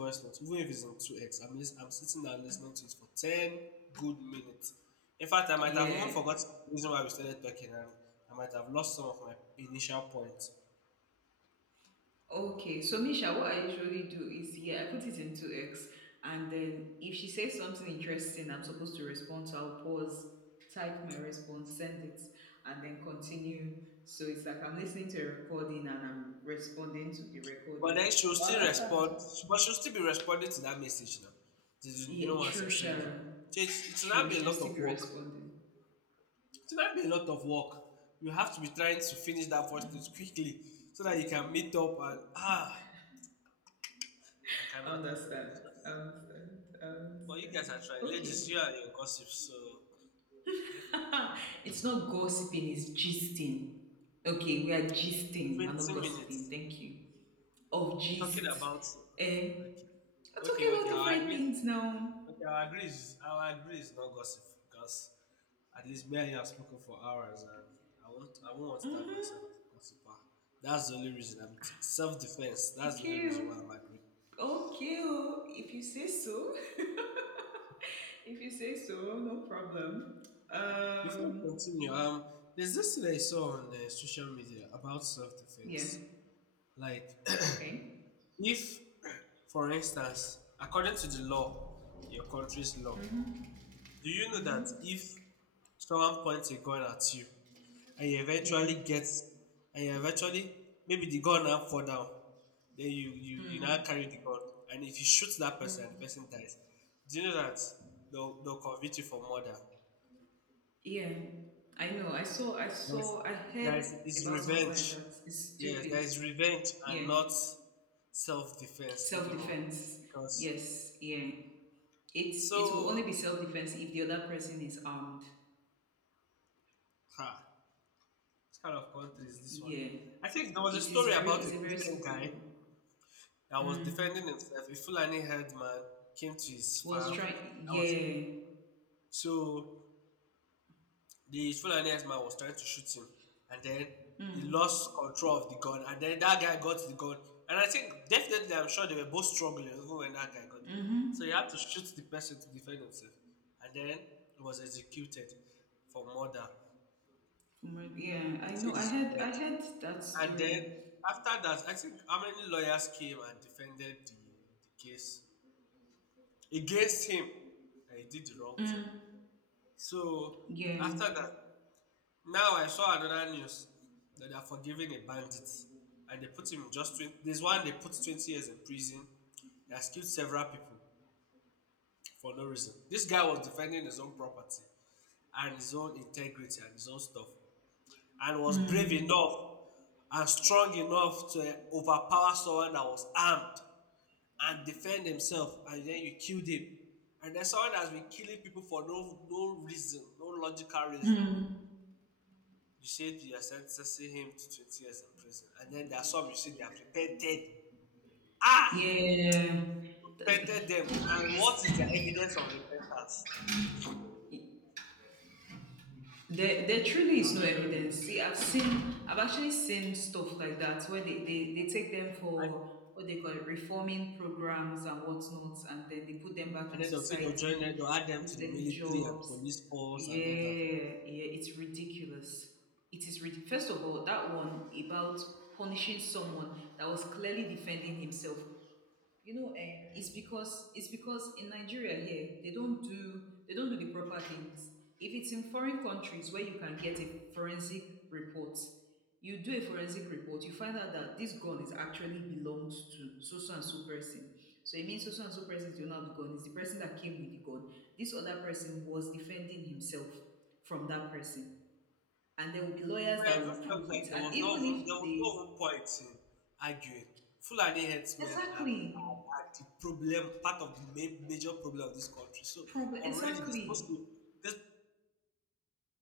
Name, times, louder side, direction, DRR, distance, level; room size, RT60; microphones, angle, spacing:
voice 1, 0.0-3.6 3.9-4.5 5.2-7.9 8.3-10.5 27.8-31.3 31.8-33.1 33.5-35.0 36.7-37.8 38.2-40.6 41.0-42.8 43.8-43.9 44.7-45.0 47.3-49.8 55.6-56.2 58.3-59.0 60.4-61.4 62.4-64.4 64.7-65.1 65.7-67.7 68.0-69.0 70.1-70.2 70.6-73.8 81.0-82.2 82.6-86.0 86.8-87.6 88.4-89.2 89.5-91.5 92.1-93.0 94.0-95.1 95.9-97.3 98.0-99.2 99.7-100.5 100.9-102.1 102.8-104.4 104.7-106.5 107.1-107.7 108.1-109.6 112.9-113.0 113.6-115.0 115.6-117.5 118.1-119.5 120.1-120.5 122.4-123.0 127.1-127.4 128.6-129.7 130.2-132.3 133.2-133.3 133.5-135.9 136.2-137.2 137.7-137.8 139.1-139.7 141.3-143.1 143.5-143.9 144.3-147.2 147.5-150.6 151.2-153.1 153.6-154.0 154.4-155.3 155.9-156.5 158.6-159.3 160.1-160.6 161.0-164.3 164.8-165.2 166.5-167.3 167.9-168.6 169.8-170.3 170.8-171.3 172.3-173.6 174.2-175.6 176.1-179.1 179.7-180.8 182.2-184.4 185.3-187.3 187.9-189.3 190.1-193.5 194.4-196.6 197.2-198.4 198.7-201.1 202.8-207.4 208.4-208.8 210.3-213.2 222.4-222.5 226.7-230.5 263.2-266.2 266.6-267.1 267.5-268.7 269.0-272.7 273.0-273.4 273.7-274.0 274.4-274.6, left 8 dB, 80° left, 13 dB, 0.4 m, -36 dB
voice 2, 5.7-6.2 12.3-20.2 20.7-23.7 24.1-28.0 28.4-29.0 32.0-33.3 34.0-35.5 39.8-40.0 42.5-42.6 43.1-43.2 44.4-45.5 45.8-47.7 48.0-48.4 49.4-49.7 50.3-53.6 54.2-57.2 57.7-58.6 59.2-59.6 60.3-62.1 65.8-66.0 68.8-69.3 71.6-71.8 73.0-73.5 74.4-80.1 80.5-81.5 85.6-86.0 87.6-87.8 92.9-93.3 93.6-94.0 94.3-94.6 97.5-98.0 98.4-98.7 102.7-102.8 103.4-103.7 105.6-105.8 108.0-108.1 110.8-111.3 111.7-113.7 114.2-116.0 116.9-117.1 119.0-120.0 120.4-121.4 122.1-125.3 129.2-130.0 130.7-132.4 133.6-134.0 136.8-138.3 144.2-144.5 150.0-150.3 150.6-151.2 154.6-154.7 157.6-160.6 167.9-168.0 168.3-169.0 170.5-171.0 173.9-174.0 175.2-176.1 176.4-176.7 178.3-178.4 188.5-189.0 201.0-201.5 205.7-206.2 206.4-206.6 206.9-207.0 208.0-208.1 208.7-210.4 210.8-212.9 213.2-214.4 214.8-222.6 222.9-227.7 228.2-229.1 230.0-232.5 232.9-238.7 239.2-243.2 243.5-244.6 245.0-247.8 248.1-248.7 249.2-260.2 260.6-261.5 262.4-265.3 268.2-269.0 272.0-272.1 272.6-273.7, right 1 dB, 35° right, 3 dB, 1.0 m, -38 dB
sound 1, 90.6-95.6, equal, ahead, 2.2 m, -53 dB
11.0 x 5.4 x 3.7 m, 1.2 s
head